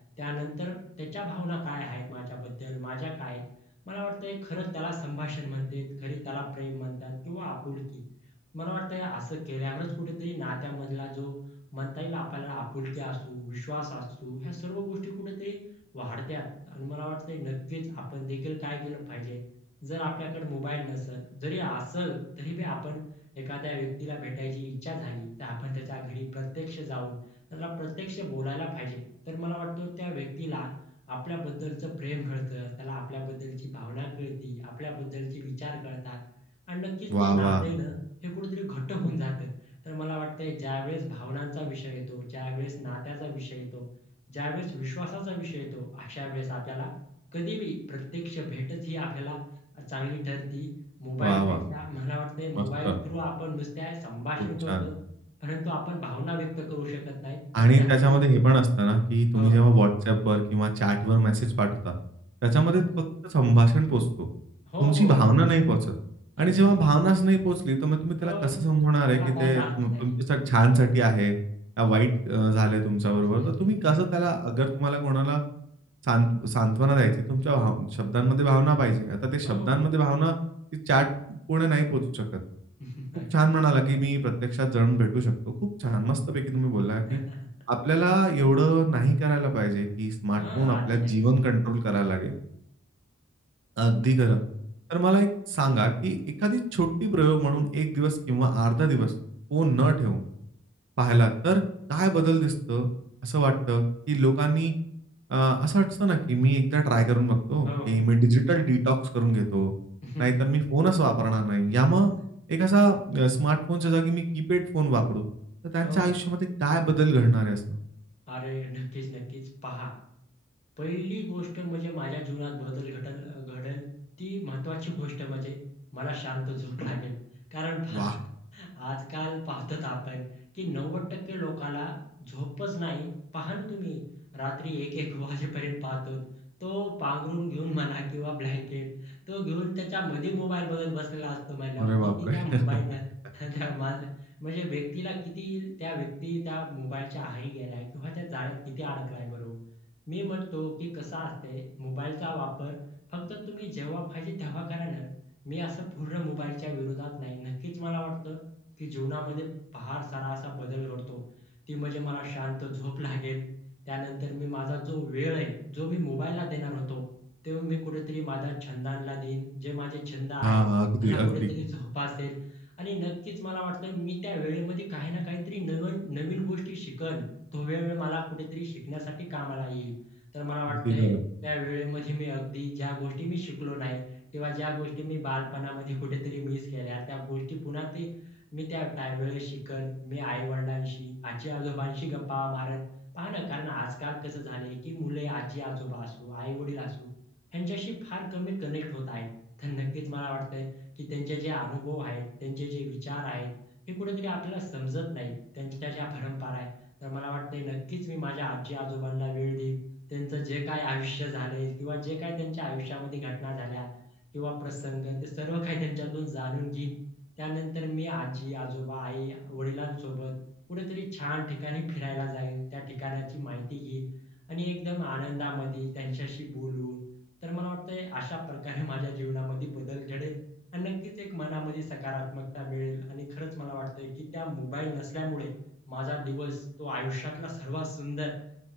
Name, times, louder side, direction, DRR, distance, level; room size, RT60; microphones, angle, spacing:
voice 1, 0.2-3.4 3.8-8.0 8.5-11.3 11.7-15.6 15.9-19.4 19.8-23.0 23.3-27.2 27.5-30.7 31.1-36.2 36.7-39.5 39.8-43.9 44.3-46.9 47.3-49.4 49.7-50.7 51.0-54.9 55.4-58.2 59.3-59.7 62.6-63.0 64.7-65.5 66.4-66.7 68.2-68.7 69.1-70.4 73.4-74.0 79.4-79.8 82.8-83.3 87.1-87.4 90.4-91.3 91.7-92.2 94.0-94.3 107.6-108.1 110.0-110.3 111.7-112.1 115.8-116.2 118.3-119.9 120.8-123.8 124.2-125.6 125.9-127.1 127.5-128.2 128.5-130.2 130.5-134.0 134.3-136.2 136.6-143.0 143.3-144.1 144.4-149.6 150.1-152.8 153.1-155.1 155.4-158.4 158.8-161.2 161.7-163.4 163.9-167.0 167.4-170.7 171.0-177.2 177.5-179.9 180.3-181.1 181.4-184.0 184.3-188.1 188.5-192.8 193.1-197.1 197.5-199.3 199.6-200.7 201.0-203.5 203.9-206.7 207.0-209.8 210.1-213.9 214.3-216.9 217.4-220.3 220.7-224.1 224.5-227.0 227.4-230.4 230.7-235.5 235.9-238.3, left 1 dB, 35° left, 0 dB, 0.9 m, -34 dB
voice 2, 37.1-37.6 51.2-51.6 52.5-53.0 54.7-54.9 57.5-61.9 62.4-64.3 64.8-65.9 66.4-71.4 71.8-75.4 76.0-80.3 80.7-82.2 83.2-85.5 85.8-87.2 87.7-92.3 93.8-94.4 94.9-99.1 99.5-100.2 101.0-101.6 101.9-102.9 103.2-104.7 105.3-109.7 110.2-112.1 112.5-115.3 115.6-117.8 127.9-128.1 141.8-142.6 170.4-171.5 180.8-181.2, right 2 dB, 60° right, 7 dB, 0.4 m, -23 dB
5.5 x 2.3 x 2.7 m, 0.71 s
head